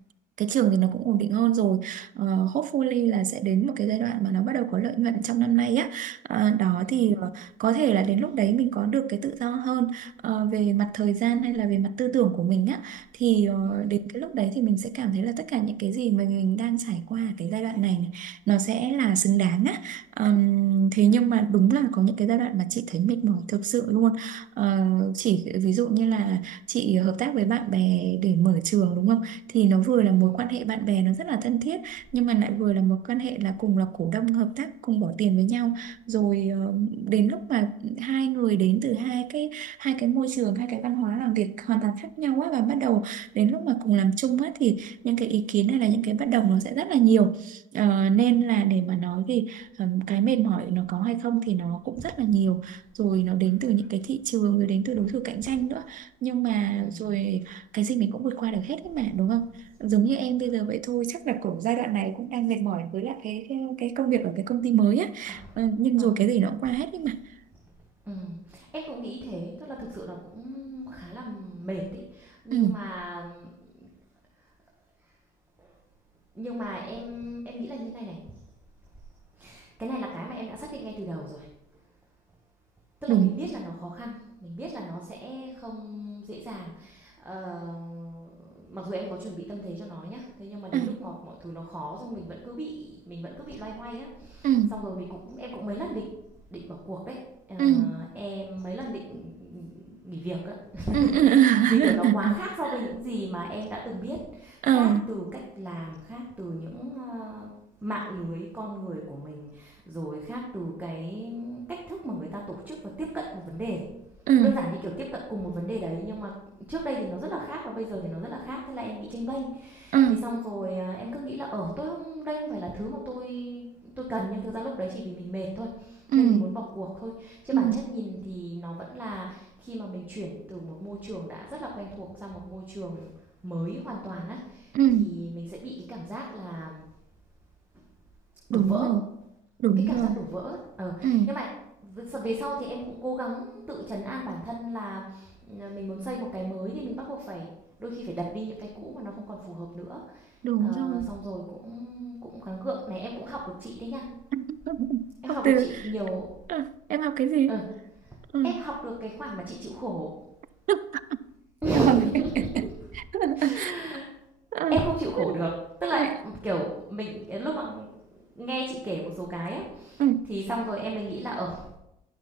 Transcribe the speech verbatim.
Cái trường thì nó cũng ổn định hơn rồi. Ờ, hopefully là sẽ đến một cái giai đoạn mà nó bắt đầu có lợi nhuận trong năm nay á. Ờ, đó thì ờ, có thể là đến lúc đấy mình có được cái tự do hơn ờ, về mặt thời gian hay là về mặt tư tưởng của mình á, thì ờ, đến cái lúc đấy thì mình sẽ cảm thấy là tất cả những cái gì mà mình đang trải qua ở cái giai đoạn này, này nó sẽ là xứng đáng á. Ờm, thế nhưng mà đúng là có những cái giai đoạn mà chị thấy mệt mỏi thực sự luôn. Ờ, chỉ ví dụ như là chị hợp tác với bạn bè để mở trường đúng không, thì nó vừa là mối quan hệ bạn bè nó rất là thân thiết, nhưng mà lại vừa là một quan hệ là cùng là cổ đông hợp tác cùng bỏ tiền với nhau. Rồi ờ, đến lúc mà hai người đến từ hai cái hai cái môi trường, hai cái văn hóa làm việc hoàn toàn khác nhau á, và bắt đầu đến lúc mà cùng làm chung á, thì những cái ý kiến hay là những cái bất đồng nó sẽ rất là nhiều. Ờ, nên là để mà nói thì ừm, cái mệt mỏi nó có hay không thì nó cũng rất là nhiều. Rồi nó đến từ những cái thị trường, rồi đến từ đối thủ cạnh tranh nữa, nhưng mà rồi cái gì mình cũng vượt qua được hết ấy mà, đúng không? Giống như em bây giờ vậy thôi, chắc là cũng giai đoạn này cũng đang mệt mỏi với lại cái cái, cái công việc ở cái công ty mới á. Ờ, nhưng rồi cái gì nó cũng qua hết ấy mà. Ừm, em cũng nghĩ thế, tức là thực sự là cũng khá là mệt ấy. Ừ. Nhưng mà nhưng mà em em nghĩ là như này này, cái này là cái mà em đã xác định ngay từ đầu rồi. Tức là mình Đúng. biết là nó khó khăn, mình biết là nó sẽ không dễ dàng. Ờ, mặc dù em có chuẩn bị tâm thế cho nó nhá, thế nhưng mà Ừ. đến lúc mà mọi thứ nó khó xong mình vẫn cứ bị mình vẫn cứ bị loay hoay á. Ừ. Xong rồi mình cũng em cũng mấy lần định định bỏ cuộc đấy. Ờ, Ừ. em mấy lần định nghỉ việc á. Ừ. Vì kiểu nó quá khác so với những gì mà em đã từng biết, Ừ. khác từ cách làm, khác từ những ờ, mạng lưới con người của mình, rồi khác từ cái cách thức mà người ta tổ chức và tiếp cận một vấn đề. Ừ. Đơn giản như kiểu tiếp cận cùng một vấn đề đấy, nhưng mà trước đây thì nó rất là khác và bây giờ thì nó rất là khác, thế là em bị chênh vênh. Ừ. Thì xong rồi à, em cứ nghĩ là ở tôi không, đây không phải là thứ mà tôi tôi cần, nhưng thực ra lúc đấy chỉ vì mình mệt thôi, Ừ. nên mình muốn bỏ cuộc thôi. Chứ Ừ. bản chất nhìn thì nó vẫn là khi mà mình chuyển từ một môi trường đã rất là quen thuộc sang một môi trường mới hoàn toàn á, Ừ. thì mình sẽ bị cái cảm giác là đổ Đúng vỡ, rồi. Đúng cái cảm rồi. giác đổ vỡ. Ờ. Ừ. Nhưng mà về sau thì em cũng cố gắng tự trấn an bản thân là ừ, mình muốn xây một cái mới thì mình bắt buộc phải đôi khi phải đập đi những cái cũ mà nó không còn phù hợp nữa. Đúng Ờ, rồi. xong rồi cũng cũng gắng gượng này, em cũng học được chị đấy nha. Em Học học được từ chị nhiều. Ờ, em học cái gì? Ờ, Ừ. em học được cái khoản mà chị chịu khổ. Ừ. Em không chịu khổ được, tức là kiểu mình lúc mà nghe chị kể một số cái á, Ừ. thì xong rồi em mới nghĩ là ở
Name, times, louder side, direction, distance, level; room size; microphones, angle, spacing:
voice 1, 0.4-59.5 59.8-67.2 72.5-72.8 83.1-83.4 90.7-91.0 94.4-94.7 97.6-98.0 100.9-102.3 104.6-105.0 114.3-114.5 119.9-120.3 126.1-126.5 127.5-127.8 134.7-135.1 138.5-139.0 139.6-140.2 141.0-141.3 150.4-151.1 154.3-155.0 155.4-155.7 156.5-157.5 158.3-158.5 160.7-160.9 161.7-162.0 162.4-162.6 162.9-163.7 164.5-164.8 165.8-166.1 170.0-170.3, right 10 dB, 50° right, 0.4 m, -24 dB
voice 2, 56.8-57.2 65.3-65.4 66.0-66.3 68.1-73.5 73.8-73.9 75.6-75.7 76.4-78.2 79.4-81.5 83.0-96.1 96.5-97.2 97.5-107.5 107.8-113.8 114.4-116.3 116.7-133.1 133.4-134.7 135.0-136.9 138.5-138.9 139.9-141.5 141.8-147.5 147.8-154.1 155.2-156.3 157.5-157.6 158.0-158.2 158.4-160.1 161.6-162.7 163.3-164.1 164.7-167.9 168.4-171.8, right 1 dB, 10° right, 1.7 m, -35 dB
11.0 x 6.0 x 4.2 m
cardioid pair, 110°, 17 cm